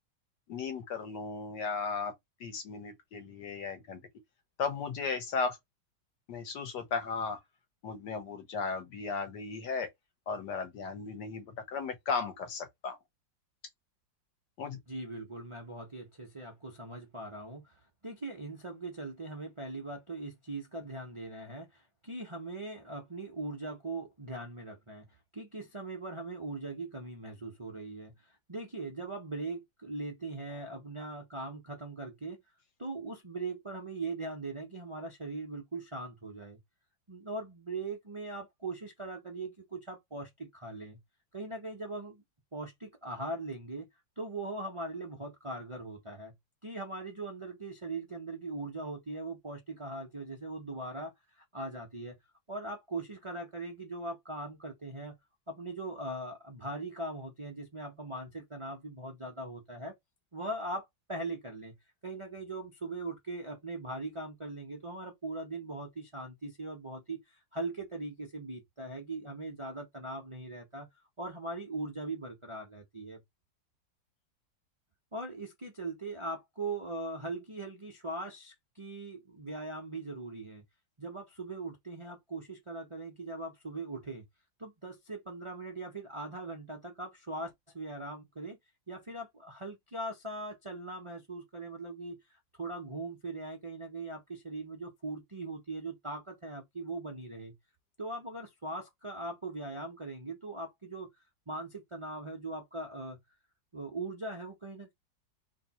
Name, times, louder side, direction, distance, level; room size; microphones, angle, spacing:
voice 1, 0.5-2.1 2.4-4.0 4.6-5.6 6.3-7.4 7.8-9.9 10.3-13.0 14.6-14.8, left 5 dB, 65° left, 1.4 m, -35 dB
voice 2, 14.9-17.7 18.0-25.1 25.3-32.4 32.8-36.6 37.1-41.0 41.3-42.2 42.5-43.9 44.2-46.3 46.6-52.2 52.5-55.2 55.5-59.9 60.3-61.7 62.0-70.9 71.2-73.2 75.1-80.6 81.0-84.2 84.6-88.6 88.9-97.5 98.0-101.1 101.5-103.2 103.7-104.9, right 2 dB, 40° right, 0.4 m, -40 dB
3.3 x 2.7 x 4.1 m
omnidirectional pair, 2.0 m